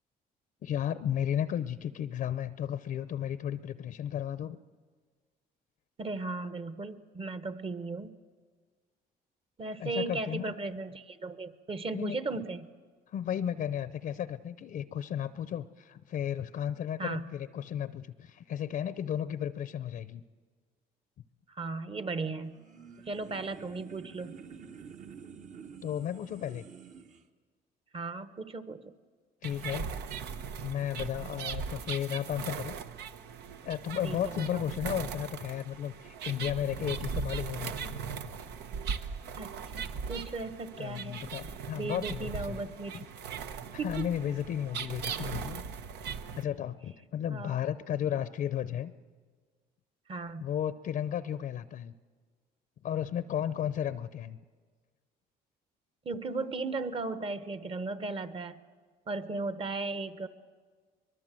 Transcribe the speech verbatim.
यार मेरी ना कल जीके की एग्जाम है, तो अगर फ्री हो तो मेरी थोड़ी प्रिपरेशन करवा दो। अरे हाँ बिल्कुल। मैं तो फ्री हूँ। वैसे ऐसा करते कैसी हैं ना। प्रिपरेशन चाहिए तुमके, क्वेश्चन नहीं पूछे नहीं, तुमसे? हम वही मैं कहने आया था कि ऐसा करते हैं कि एक क्वेश्चन आप पूछो, फिर उसका आंसर मैं करूँ, हाँ। फिर एक क्वेश्चन मैं पूछूं। ऐसे क्या है ना कि दोनों की प्रिपरेशन हो जाएगी। हाँ ये बढ़िया है। चलो पहला तुम ही पूछ लो। तो मैं पूछूं पहले। हाँ पूछो पूछो। ठीक है। मैं बता अ, तो फिर आप आंसर करो। अ, तो ब- ठीक बहुत है सिंपल बताओ। क्वेश्चन है, और इतना तो खैर मतलब इंडिया में रह के ये चीज़ तो मालूम होनी चाहिए। अच्छा, पूछो ऐसा अ, क्या है। बताओ। हाँ बहुत बेइज्जती सिंपल ना हो क्वेश्चन बस मेरी। है। हाँ नहीं नहीं, बेइज्जती नहीं होगी, बेइज्जती नहीं होगी। अच्छा बताओ। मतलब हाँ। भारत का जो राष्ट्रीय ध्वज है हाँ। वो तिरंगा क्यों कहलाता है, और उसमें कौन कौन से रंग होते हैं? क्योंकि वो तीन रंग का होता है इसलिए तिरंगा कहलाता है। और उसमें होता है एक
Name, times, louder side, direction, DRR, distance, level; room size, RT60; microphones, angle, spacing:
voice 1, 0.6-4.6 9.8-10.5 11.9-12.2 13.1-20.2 25.8-26.6 29.4-30.0 30.6-32.8 33.6-38.0 40.8-42.6 43.7-45.6 46.3-48.9 50.4-51.9 52.8-54.4, left 10 dB, 55° left, 14 dB, 0.7 m, -34 dB
voice 2, 6.0-8.1 9.6-12.6 17.0-17.3 21.6-22.6 23.1-24.4 27.9-28.9 31.2-31.3 34.0-34.6 39.4-41.2 41.7-43.1 43.8-44.1 47.3-47.6 50.1-50.5 56.0-58.6 59.1-60.3, right 3 dB, 35° right, 12 dB, 1.2 m, -36 dB
sound 1, 22.3-27.2, right 6 dB, 50° right, 1.4 m, -49 dB
sound 2, 29.4-46.4, right 6 dB, 80° right, 1.2 m, -39 dB
23.5 x 21.5 x 7.7 m, 1.5 s
cardioid pair, 110°, 17 cm